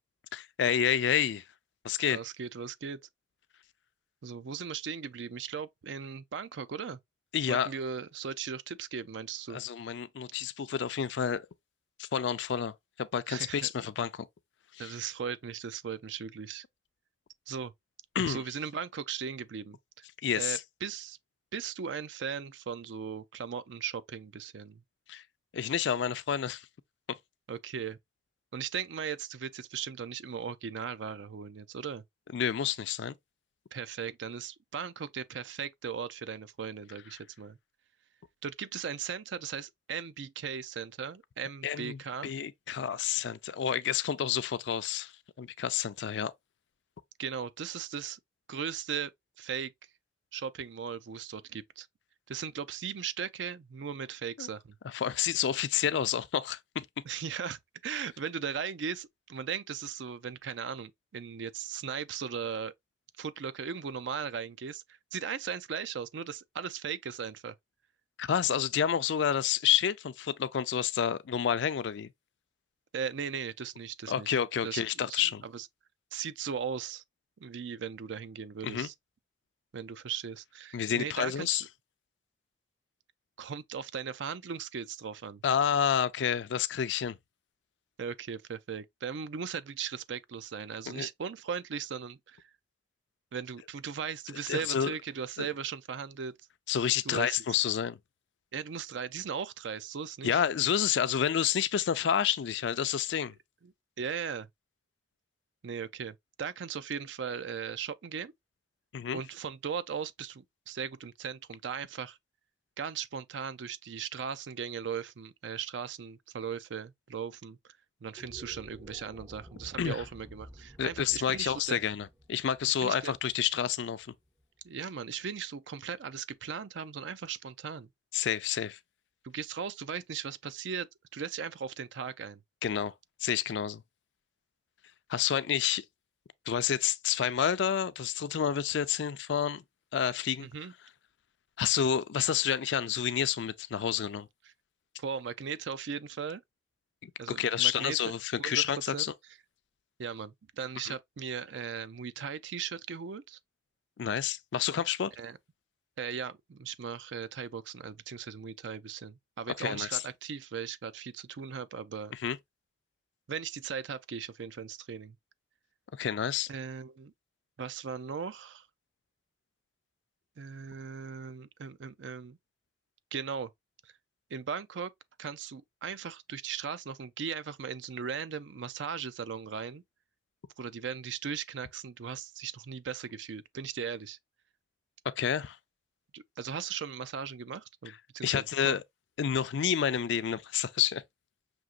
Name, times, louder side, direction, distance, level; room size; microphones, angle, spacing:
voice 1, 0.3-1.4 1.8-2.2 7.3-7.7 9.5-11.5 12.0-12.7 13.0-14.3 14.7-14.9 18.2-18.4 20.2-20.6 25.1-25.2 25.5-26.7 27.1-27.2 32.3-33.1 41.6-45.1 45.4-46.3 54.4-54.5 54.8-56.9 68.2-72.1 74.1-75.4 78.6-78.9 80.7-81.6 85.4-87.2 90.9-91.1 94.5-94.9 95.4-95.5 96.7-98.0 100.2-103.3 108.9-109.2 119.8-120.0 120.8-124.1 128.1-128.8 132.6-132.9 133.2-133.8 135.1-135.8 136.5-139.6 139.9-140.5 141.6-144.3 147.0-149.1 150.9-151.0 154.0-155.1 159.6-160.0 162.2-162.4 166.0-166.5 185.0-185.6 188.2-188.8 189.2-191.0, left 8 dB, 75° left, 0.4 m, -29 dB
voice 2, 2.1-3.0 4.2-7.0 7.4-9.6 13.3-13.7 14.8-16.6 17.5-17.7 18.2-20.0 20.3-21.2 21.5-24.8 27.5-28.0 28.5-32.0 33.7-37.6 38.4-42.3 47.2-48.2 48.5-49.1 49.4-49.7 50.3-51.9 52.3-54.8 57.0-62.7 63.2-64.8 65.1-67.5 72.9-74.4 74.6-75.7 76.1-77.0 77.4-78.9 79.7-81.7 83.4-85.4 88.0-92.4 93.3-96.4 97.0-97.4 98.5-100.4 103.6-103.7 104.0-104.5 105.6-108.3 109.1-112.2 112.8-117.6 118.0-121.8 122.8-123.1 124.6-127.9 129.2-132.4 140.4-140.7 145.0-146.4 147.2-148.0 148.4-149.1 150.0-153.4 155.2-155.4 156.0-162.1 163.3-165.2 166.5-167.1 167.6-168.7 170.4-172.4 173.1-173.5 173.8-173.9 174.3-174.9 175.2-179.8 180.6-184.2 186.1-188.8, right 7 dB, 80° right, 0.4 m, -38 dB
sound 1, 118.2-124.4, equal, 10° right, 0.5 m, -52 dB
6.1 x 2.8 x 2.4 m
head